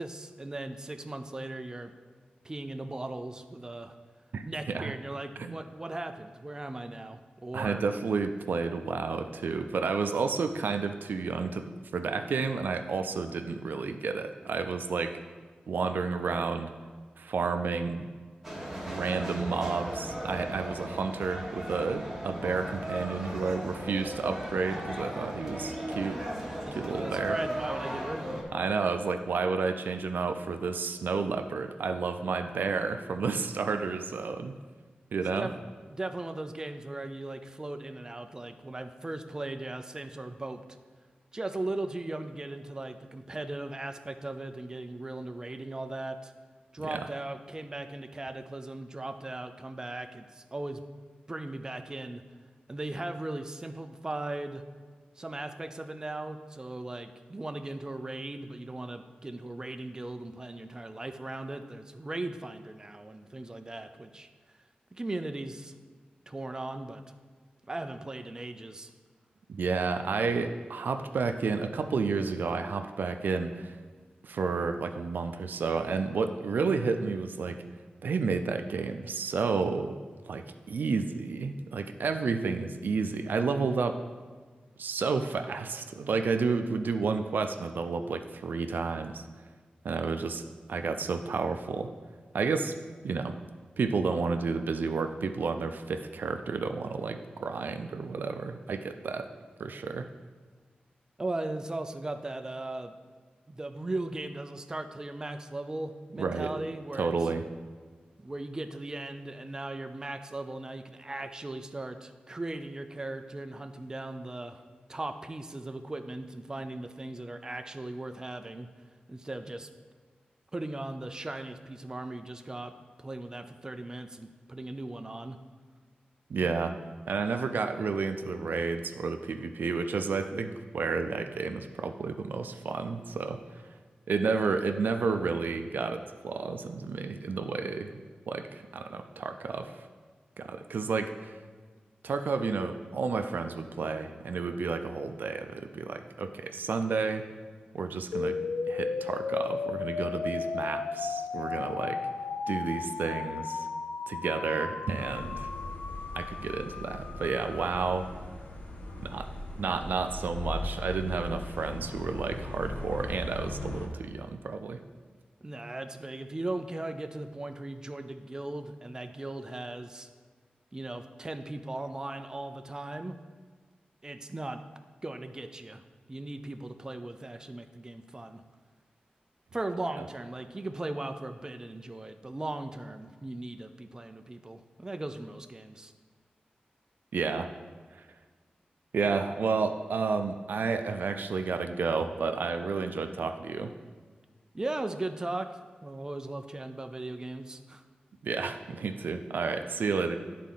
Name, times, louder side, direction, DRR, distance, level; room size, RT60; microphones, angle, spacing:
voice 1, 0.0-1.9 2.4-4.0 4.4-7.8 26.6-28.4 35.4-35.5 35.9-40.6 41.3-46.3 46.7-50.8 51.3-52.2 52.7-54.6 55.2-64.3 64.9-65.7 66.3-67.0 67.7-68.9 101.2-103.0 103.5-107.1 108.2-114.6 114.9-118.7 119.1-119.7 120.5-122.7 123.0-125.4 165.4-170.1 170.7-173.2 174.0-174.6 175.0-175.8 176.1-178.4 179.5-185.9 194.5-195.5 195.8-197.8, right 2 dB, 20° right, 7 dB, 0.4 m, -38 dB
voice 2, 4.3-4.9 5.4-5.6 7.5-15.2 15.7-16.7 17.2-18.1 18.8-26.2 26.7-27.4 28.5-34.6 35.1-35.5 46.8-47.1 69.5-73.8 74.2-77.6 78.0-80.0 80.2-84.0 84.8-89.2 89.8-90.4 90.7-91.9 92.3-92.7 93.0-93.4 93.8-99.3 99.6-100.1 106.2-106.5 106.9-107.5 126.3-126.7 127.1-133.6 134.1-139.9 140.4-141.3 142.0-147.3 147.7-148.4 148.7-152.0 152.5-153.7 154.1-155.5 156.1-158.1 159.0-159.3 159.6-164.8 180.0-180.1 187.1-187.5 188.9-193.7 198.2-200.2, right 4 dB, 80° right, 7 dB, 0.4 m, -31 dB
sound 1, 18.4-28.4, equal, 5° right, 1.5 m, -36 dB
sound 2, 148.1-158.1, left 5 dB, 90° left, 0.4 m, -35 dB
sound 3, 155.0-163.9, left 1 dB, 50° left, 0.9 m, -39 dB
10.0 x 4.1 x 3.9 m, 1.5 s
wide cardioid pair, 100°, 3 cm